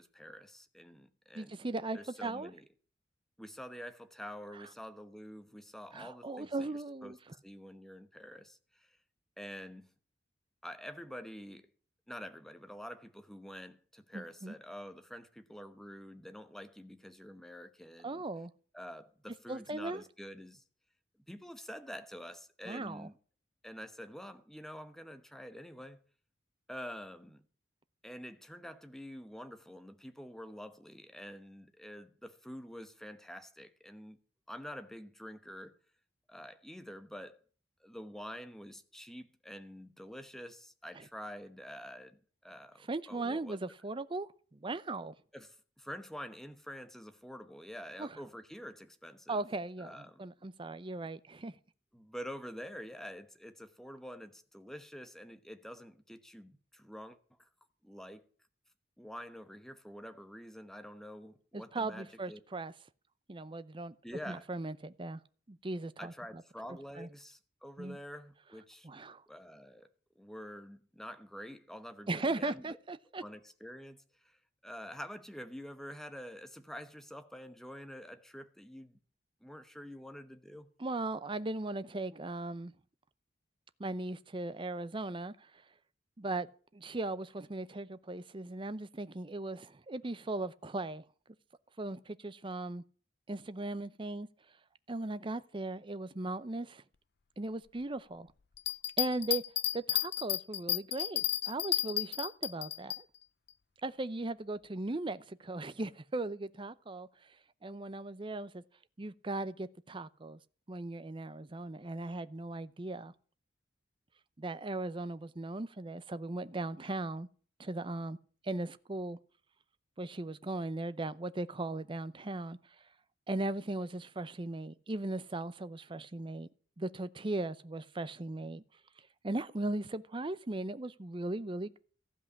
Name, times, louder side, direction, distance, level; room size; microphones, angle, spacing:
voice 1, 0.0-1.7 1.9-2.6 3.4-7.1 7.4-9.0 9.4-9.9 10.6-11.7 12.1-18.2 18.7-20.6 21.3-23.1 23.6-26.0 26.7-27.4 28.0-34.2 34.5-35.8 36.3-37.4 37.8-43.6 45.3-49.4 49.8-50.2 51.9-57.5 57.8-58.2 59.0-62.4 64.0-64.5 66.0-68.9 69.3-69.9 70.2-72.8 73.2-79.0 79.4-80.7, equal, ahead, 1.0 m, -47 dB
voice 2, 1.3-2.5 4.6-4.7 5.9-7.2 14.1-14.5 18.0-18.5 19.5-20.0 22.7-23.1 41.0-41.1 42.9-45.1 48.0-48.2 49.3-51.5 61.5-62.7 63.3-64.0 64.3-65.2 65.5-66.4 67.0-67.1 67.8-68.0 68.8-69.2 72.1-73.2 80.8-82.7 83.8-85.6 86.2-86.5 86.7-91.0 91.8-92.8 93.3-94.3 94.9-96.8 97.4-98.3 99.0-99.4 99.7-103.1 103.8-107.4 107.6-108.6 109.0-110.4 110.7-113.1 114.4-117.3 117.6-118.2 118.4-119.2 120.0-122.9 123.3-126.5 126.8-128.6 129.2-131.8, right 2 dB, 25° right, 0.6 m, -38 dB
Bell, 98.6-103.0 103.5-103.6, left 13 dB, 60° left, 0.6 m, -32 dB
15.0 x 5.5 x 9.8 m
head